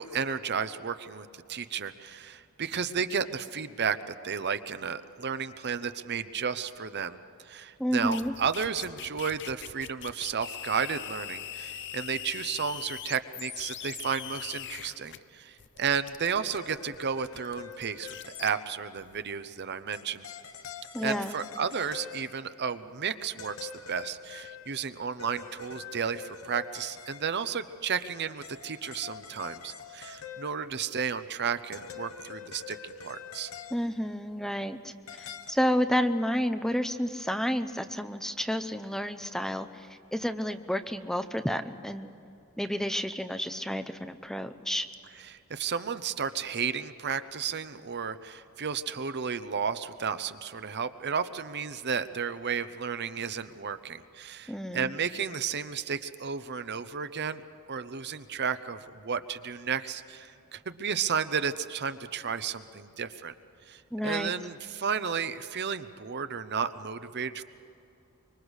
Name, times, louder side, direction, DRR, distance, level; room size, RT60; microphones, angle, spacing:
voice 1, 0.0-7.2 7.4-20.2 21.0-33.5 45.3-57.4 57.7-63.3 63.7-67.4, right 6 dB, 50° right, 12 dB, 0.8 m, -33 dB
voice 2, 7.8-8.3 20.9-21.4 33.7-42.1 42.6-44.9 54.5-54.9 63.9-64.3, equal, ahead, 8 dB, 0.7 m, -30 dB
sound 1, 8.0-15.2 15.6-18.5 19.0-19.2, left 11 dB, 55° left, 0.7 m, -41 dB
sound 2, 16.5-19.0 19.9-22.7 23.4-27.5 28.4-31.0 31.7-34.2 35.1-35.5, left 6 dB, 70° left, 1.2 m, -45 dB
25.0 x 24.0 x 6.5 m, 2.7 s
head